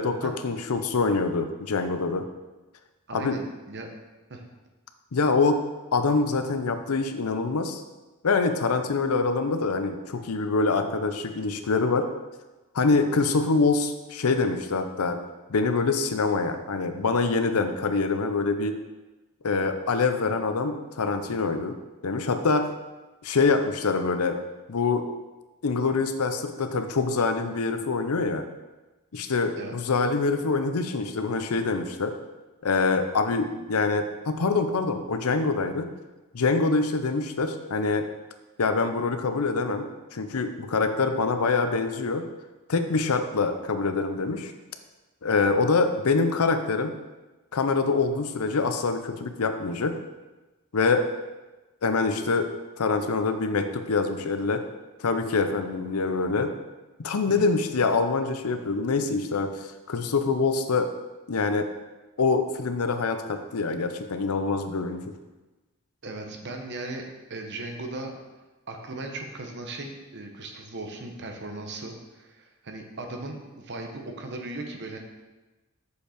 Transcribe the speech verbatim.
Doktor King Schultz'u oynuyordu Django'da da. Abi Aynen ya. ya o adam zaten yaptığı iş inanılmaz. Ve hani Tarantino ile aralarında da hani çok iyi bir böyle arkadaşlık ilişkileri var. Hani Christopher Waltz şey demişti hatta beni böyle sinemaya hani bana yeniden kariyerime böyle bir e, alev veren adam Tarantino'ydu demiş. Hatta şey yapmışlar böyle bu Inglourious Basterds'da tabii çok zalim bir herifi oynuyor ya. İşte bu Evet. zalim herifi oynadığı için işte buna şey demişler. E, abi yani ha pardon pardon o Django'daydı. Django'da işte demişler hani ya ben bu rolü kabul edemem. Çünkü bu karakter bana bayağı benziyor. Tek bir şartla kabul ederim demiş. Ee, o da benim karakterim kamerada olduğu sürece asla bir kötülük yapmayacak. Ve hemen işte Tarantino'da bir mektup yazmış elle. Tabii ki efendim diye böyle. Tam ne demişti ya Almanca şey yapıyordu. Neyse işte abi. Christopher Waltz da yani o filmlere hayat kattı ya. Gerçekten inanılmaz bir oyuncu. Evet, ben yani e, Django'da aklıma en çok kazınan şey e, Christopher Waltz'un performansı. Hani adamın vibe'ı o kadar uyuyor ki böyle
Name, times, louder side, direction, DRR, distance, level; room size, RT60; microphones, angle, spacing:
voice 1, 0.0-2.2 3.1-3.4 5.1-5.6 5.9-7.8 8.2-12.1 12.7-15.2 15.5-18.8 19.4-21.7 22.0-22.7 23.2-24.4 24.7-25.0 25.6-28.4 29.1-32.1 32.6-35.9 36.3-38.1 38.6-42.2 42.7-44.5 45.2-46.9 47.5-49.9 50.7-51.1 51.8-52.5 52.8-54.6 55.0-56.5 57.0-60.9 61.3-61.7 62.2-65.0, left 4 dB, 80° left, 8 dB, 0.6 m, -25 dB
voice 2, 3.1-3.9 4.3-4.4 29.6-29.8 66.0-68.1 68.7-75.0, right 2 dB, 50° right, 3 dB, 1.0 m, -37 dB
6.6 x 5.3 x 5.0 m, 1.1 s
head